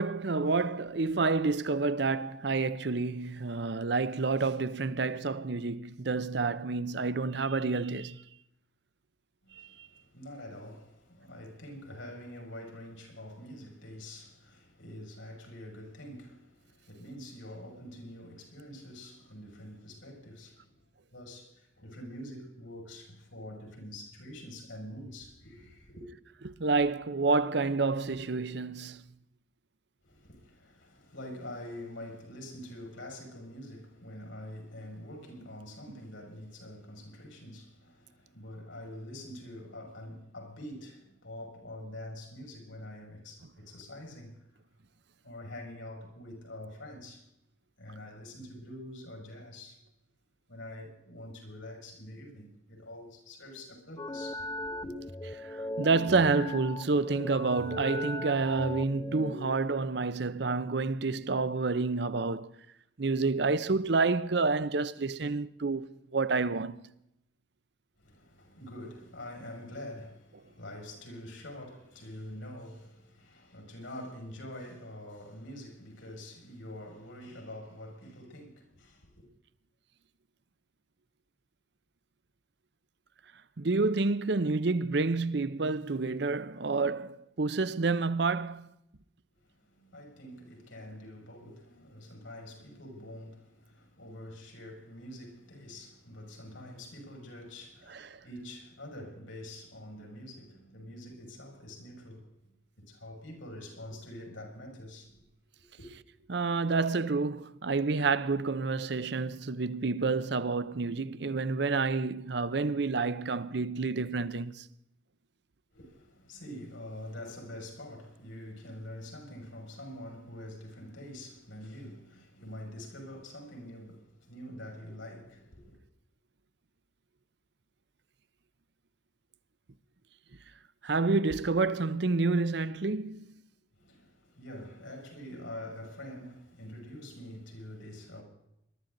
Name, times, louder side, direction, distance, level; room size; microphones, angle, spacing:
voice 1, 0.0-8.2 9.5-9.9 26.4-29.0 55.4-62.5 63.0-66.8 83.6-88.7 97.9-98.2 106.3-114.7 130.8-133.3, right 3 dB, 60° right, 0.6 m, -29 dB
voice 2, 9.4-20.8 21.1-26.1 30.0-44.5 45.2-47.3 47.8-49.8 50.5-54.9 68.0-79.3 89.4-102.4 102.8-105.2 105.5-105.9 115.7-125.8 133.7-138.2, left 1 dB, 85° left, 6.1 m, -46 dB
sound 1, 54.0-59.6, left 1 dB, 20° left, 0.5 m, -38 dB
21.5 x 13.0 x 3.9 m
head